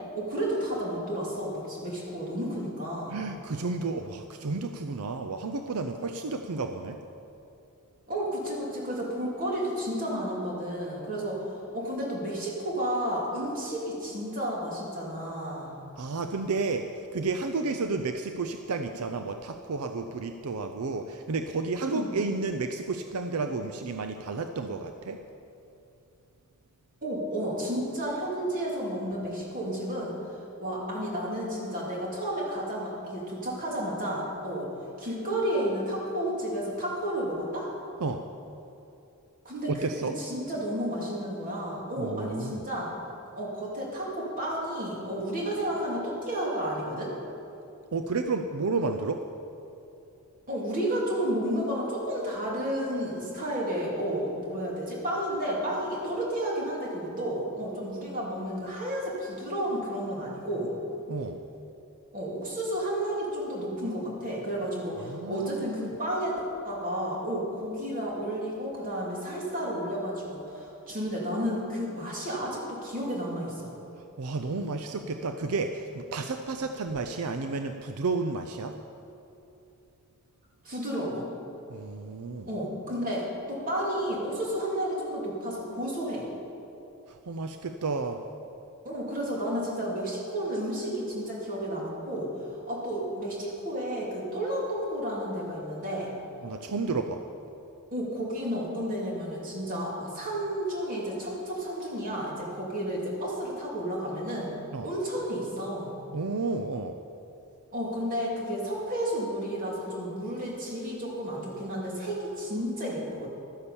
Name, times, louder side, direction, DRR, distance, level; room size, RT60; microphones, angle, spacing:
voice 1, 0.1-3.2 8.1-15.7 21.8-22.2 27.0-34.7 35.0-37.7 39.4-42.9 43.3-47.1 50.5-60.7 62.1-66.4 66.6-73.7 80.6-81.3 82.5-86.2 88.8-96.1 97.9-104.5 104.8-105.9 107.7-113.3, equal, 40° right, -4 dB, 3.2 m, -32 dB
voice 2, 3.1-7.0 16.0-25.2 38.0-38.2 39.7-40.2 42.0-42.7 47.9-49.2 61.1-61.4 65.0-65.9 74.2-78.8 81.7-82.5 87.1-88.2 96.4-97.2 104.7-104.9 106.1-107.0, right 3 dB, 80° right, 7 dB, 0.6 m, -31 dB
12.5 x 9.8 x 7.0 m, 2.8 s
head